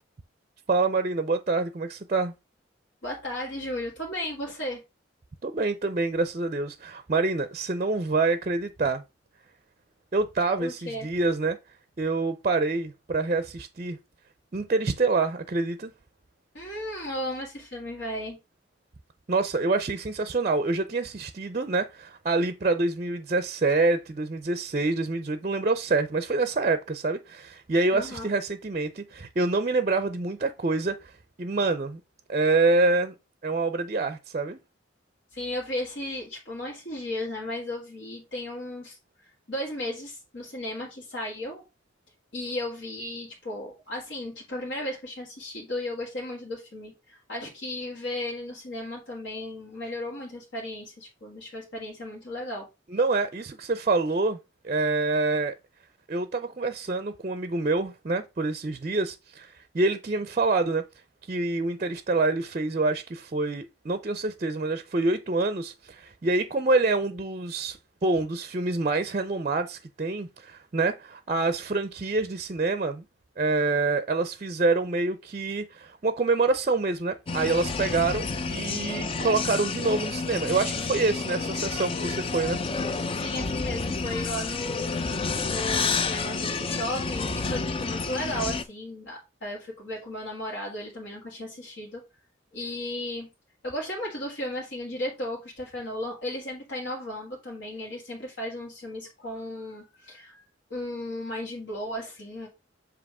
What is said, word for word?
Fala, Marina, boa tarde, como é que você tá? Boa tarde, Júlio. Tô bem, e você? Tô bem também, graças a Deus. Marina, você não vai acreditar. Eu tava O esses quê? dias, né? Eu parei pra reassistir Interestelar, acredita? Hum, eu amo esse filme, véi. Nossa, eu achei sensacional. Eu já tinha assistido, né? Ali pra dois mil e dezessete, dois mil e dezesseis, dois mil e dezoito, não lembro ao certo, mas foi nessa época, sabe? E aí eu assisti Aham. recentemente. Eu não me lembrava de muita coisa. E, mano, é, é uma obra de arte, sabe? Sim, eu vi esse, tipo, não esses dias, né? Mas eu vi tem uns dois meses no cinema que saiu. E eu vi, tipo, assim, tipo, a primeira vez que eu tinha assistido e eu gostei muito do filme. Acho que ver ele no cinema também melhorou muito a experiência, tipo, deixou a experiência muito legal. Não é, isso que você falou, é, eu tava conversando com um amigo meu, né, por esses dias, e ele tinha me falado, né, que o Interestelar ele fez, eu acho que foi, não tenho certeza, mas acho que foi oito anos, e aí como ele é um dos, pô, um dos filmes mais renomados que tem, né, as franquias de cinema, é, elas fizeram meio que uma comemoração mesmo, né, aí elas pegaram e colocaram de novo no cinema. Eu acho que foi esse, nessa sessão que você foi, né? Sim, esse mesmo, foi lá no, no cinema do shopping e foi tipo, muito legal, assim. Aí eu fui ver com meu namorado, ele também nunca tinha assistido. E eu gostei muito do filme, assim, o diretor, o Christopher Nolan, ele sempre tá inovando também, ele sempre faz uns filmes com um mind blow, assim,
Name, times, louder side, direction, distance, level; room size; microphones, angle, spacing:
voice 1, 0.7-2.3 5.4-9.0 10.1-11.6 12.0-14.0 14.5-15.9 19.3-31.1 31.4-32.0 32.3-33.1 33.4-34.6 52.9-54.4 54.6-55.5 56.1-60.8 61.3-73.0 73.4-82.6, right 3 dB, 35° right, 0.5 m, -26 dB
voice 2, 3.0-4.8 10.6-11.1 16.5-18.4 27.9-28.3 35.3-39.0 39.5-41.6 42.3-52.6 83.1-92.0 92.5-93.3 93.6-100.4 100.7-102.5, left 1 dB, 65° left, 1.8 m, -35 dB
sound 1, 77.3-88.6, left 4 dB, 30° left, 0.5 m, -30 dB
7.5 x 2.9 x 4.7 m
head